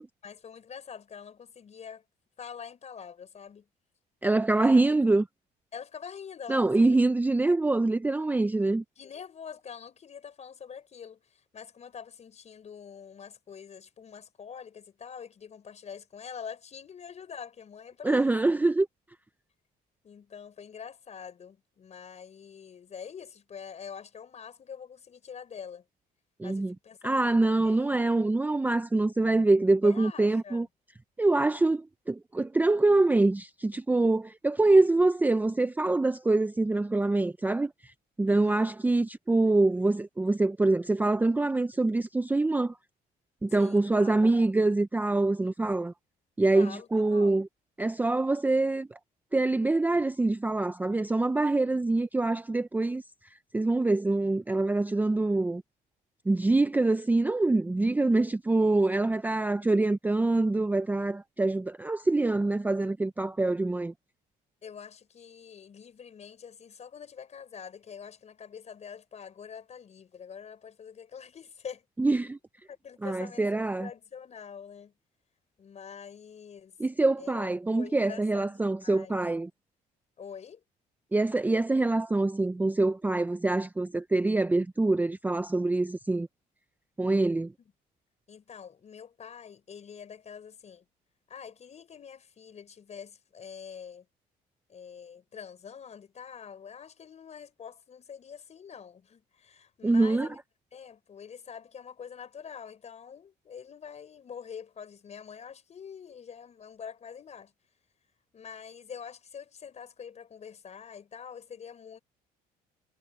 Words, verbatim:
Mas foi muito engraçado, porque ela não conseguia falar em palavras, sabe? Ela ficava rindo. Ela ficava rindo, ela não Não, e conseguia rindo de nervoso, literalmente, né? de nervoso, porque ela não queria estar falando sobre aquilo. Mas como eu tava sentindo umas coisas, tipo umas cólicas e tal, e queria compartilhar isso com ela, ela tinha que me ajudar, porque mãe é pra isso. Aham. Então foi engraçado. Mas é isso, tipo, é- é- eu acho que é o máximo que eu vou conseguir tirar dela. Mas eu Uhum. fico pensando Ah, muito não, não bem. é, o- não é o máximo, não. Você vai ver que Você depois, com o acha? tempo, eu acho t- tranquilamente. Que, tipo, eu conheço você, você fala das coisas assim tranquilamente, sabe? Então, eu acho Uhum. que, tipo, você, você, por exemplo, você fala tranquilamente sobre isso com sua irmã. Então, com Sim, suas falo. amigas e tal, você não fala? E aí, Falo total. tipo, é só você ter a liberdade, assim, de falar, sabe? É só uma barreirazinha que eu acho que depois vocês vão ver. Vocês vão- ela vai estar te dando dicas, assim, não dicas, mas, tipo, ela vai estar te orientando, vai estar te ajudando, auxiliando, né? Fazendo aquele papel de mãe. Eu acho que livremente, assim, só quando eu estiver casada, que aí eu acho que na cabeça dela, tipo, ah, agora ela tá livre, agora ela pode fazer o que ela quiser. Aquele Ai, pensamento muito será? tradicional, né? E Mas seu é, pai? Como foi que é essa engraçado relação com seu demais. pai? Oi? E essa, e essa relação, assim, com seu pai, você acha que você teria abertura de falar sobre isso, assim, com ele? Então, meu pai, ele é daquelas assim, ah, eu queria que a minha filha tivesse é, é, transando e tal. Eu acho que ele não, a resposta não seria assim, não. Mas, Uhum. ao mesmo tempo, ele sabe que é uma coisa natural, então ele não vai morrer por causa disso. Minha mãe, eu acho que já é um buraco mais embaixo. Mas eu acho que se eu sentasse com ele para conversar e tal, eu seria muito.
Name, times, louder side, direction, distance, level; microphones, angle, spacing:
voice 1, 0.2-2.0 2.4-3.7 4.6-4.7 5.7-7.0 9.0-18.5 20.0-25.8 26.4-27.9 29.8-30.7 38.3-38.7 43.5-44.3 46.5-47.4 64.6-72.2 72.7-74.9 75.6-76.8 77.2-79.1 80.2-80.6 88.3-90.8 91.3-94.1 94.7-100.4 100.7-107.5 108.3-112.0, left 7 dB, 40° left, 6.0 m, -45 dB
voice 2, 4.2-5.2 6.5-8.8 18.0-18.9 26.4-26.7 27.0-30.7 31.2-37.9 38.2-42.8 43.4-45.9 46.4-47.5 47.8-49.0 49.3-53.0 53.5-55.6 56.3-63.9 72.0-72.4 73.0-73.9 76.8-79.5 81.1-86.3 87.0-87.5 99.8-100.3, right 2 dB, 10° right, 0.5 m, -25 dB
cardioid pair, 110°, 17 cm